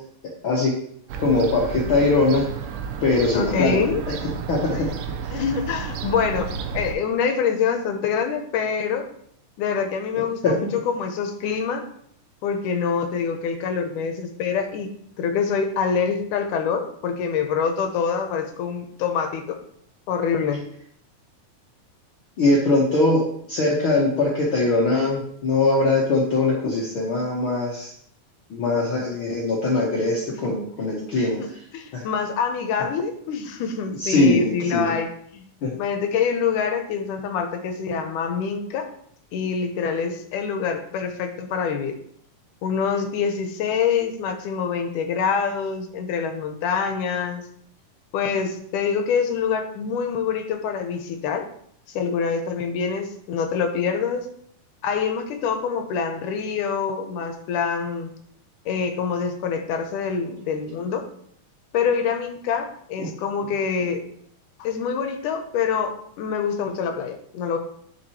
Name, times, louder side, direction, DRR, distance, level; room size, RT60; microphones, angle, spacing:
voice 1, 0.4-0.7 1.2-2.5 3.0-3.8 4.5-4.9 10.4-10.7 22.4-23.2 23.5-27.9 28.5-31.4 31.9-32.0 34.0-34.9 35.6-35.7 60.3-60.4 63.0-63.1, left 2 dB, 60° left, -3 dB, 1.4 m, -21 dB
Fowl / Gull seagull, 1.1-7.0, right 6 dB, 80° right, 2.2 m, -32 dB
voice 2, 3.3-4.0 5.3-9.1 9.6-11.9 12.4-14.9 15.2-19.6 20.1-20.6 30.3-30.4 30.8-30.9 31.2-31.5 31.7-35.4 35.7-38.9 39.3-41.9 42.6-47.5 48.1-51.5 51.9-54.3 54.8-58.1 58.7-61.1 61.7-64.0 64.6-67.6, left 6 dB, 75° left, 6 dB, 2.2 m, -25 dB
10.5 x 6.0 x 3.1 m, 0.66 s
omnidirectional pair, 3.9 m